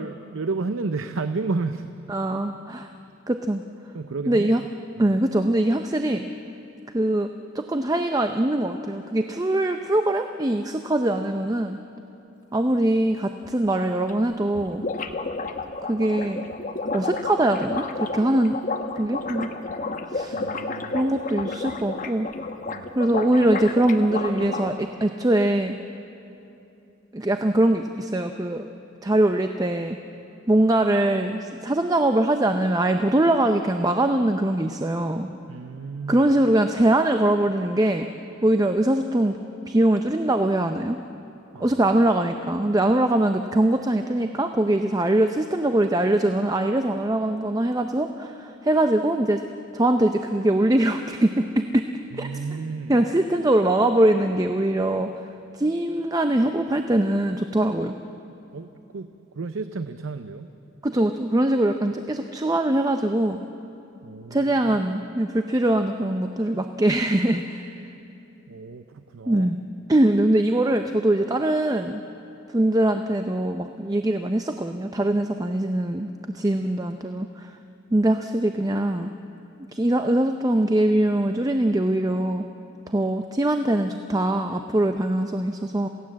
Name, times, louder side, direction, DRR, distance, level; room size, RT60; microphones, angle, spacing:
voice 1, 0.0-1.9 3.9-4.5 5.0-5.1 20.3-21.0 22.7-22.9 35.5-36.2 41.5-41.8 52.1-53.0 58.5-59.1 59.4-60.5 64.0-64.8 68.5-69.5, right 4 dB, 80° right, 9 dB, 0.7 m, -32 dB
voice 2, 2.1-2.9 3.3-3.6 4.3-4.6 5.0-6.3 6.9-7.3 7.5-11.8 12.5-14.8 15.8-16.5 16.9-18.6 19.0-19.5 20.1-20.4 20.9-22.3 22.9-25.8 27.1-28.7 29.0-30.0 30.5-35.3 36.1-38.1 38.4-39.4 39.7-41.0 41.6-49.4 49.7-51.9 52.2-52.3 52.9-55.1 55.5-57.9 60.8-63.4 64.3-67.7 69.3-69.6 69.9-72.0 72.5-76.1 76.3-77.5 77.9-79.1 79.7-82.5 82.9-85.9, right 1 dB, 20° right, 6 dB, 0.6 m, -22 dB
sound 1, 13.4-13.5 13.8-13.9 14.1-14.2 14.4-24.7, left 3 dB, 40° left, 1.1 m, -31 dB
27.5 x 16.5 x 7.5 m, 2.9 s
head